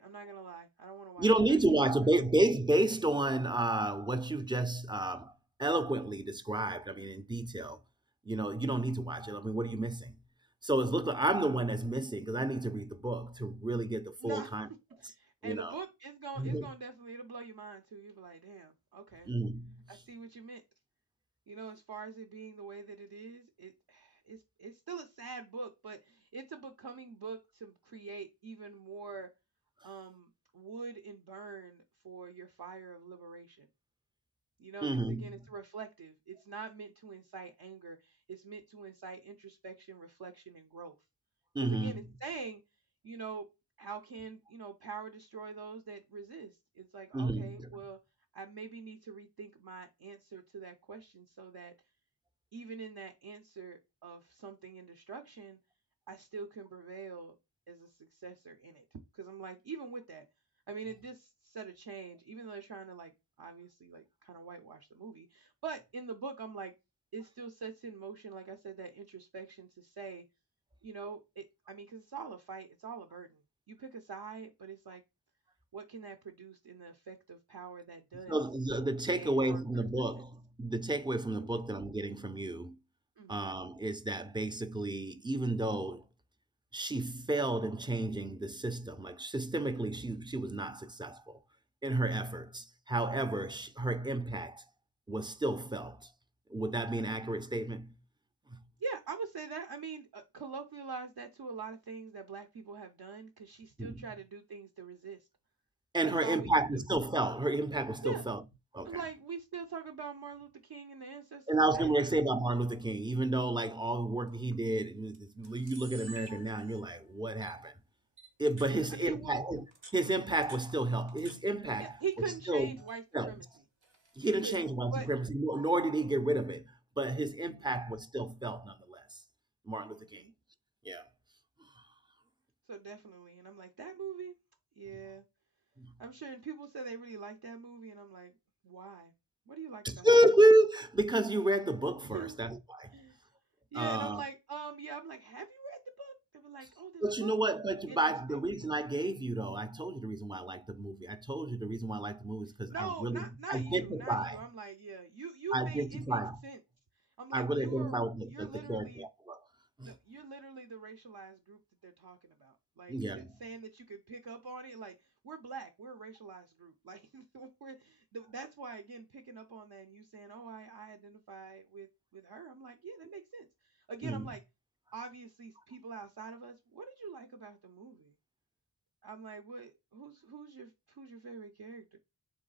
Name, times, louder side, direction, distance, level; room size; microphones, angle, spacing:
voice 1, 0.0-1.9 14.2-14.5 15.0-19.3 19.9-20.6 21.5-29.3 29.8-33.7 34.6-40.9 41.6-42.6 43.0-43.5 43.8-48.0 48.3-51.7 52.5-55.6 56.1-57.3 57.7-60.2 60.7-63.1 63.4-66.7 67.1-70.2 70.8-73.4 73.7-75.0 75.7-78.4 79.1-79.9 81.4-81.6 83.2-83.4 98.8-105.2 106.0-106.8 108.0-108.3 108.8-111.9 118.7-119.4 121.8-123.4 124.2-124.6 124.9-125.1 127.7-127.8 129.9-130.3 132.7-134.3 134.8-135.2 136.0-138.3 138.6-139.1 139.5-140.1 142.0-142.4 142.9-143.2 143.7-147.4 147.9-148.0 148.3-148.4 152.7-156.6 157.2-159.1 159.8-164.9 165.2-171.9 172.1-174.4 174.9-178.1 179.0-182.0, right 5 dB, 55° right, 0.6 m, -44 dB
voice 2, 1.2-5.3 5.6-7.8 8.3-10.2 10.6-14.7 15.4-15.7 16.4-16.7 19.3-20.0 34.8-35.5 41.5-42.1 47.1-47.8 78.3-82.8 83.3-86.0 86.7-91.4 91.8-94.6 95.1-96.1 96.5-98.0 98.5-98.7 103.8-104.0 105.9-108.4 108.7-109.0 111.5-117.7 118.4-119.6 119.9-122.7 123.1-123.4 124.2-129.2 129.7-130.2 130.8-131.0 134.9-135.0 135.8-136.0 139.8-143.0 143.7-144.2 147.0-154.4 155.5-156.4 157.3-159.4 159.8-160.0 162.9-163.3 174.0-174.3, right 1 dB, 10° right, 0.4 m, -31 dB
Camera, 114.3-114.5 115.1-115.2 115.4-117.0 117.4-117.5 118.2-118.7 119.6-121.4 121.7-122.4 122.7-123.0 123.8-124.7, right 2 dB, 90° right, 1.2 m, -52 dB
3.9 x 3.1 x 3.9 m
wide cardioid pair, 75°, 44 cm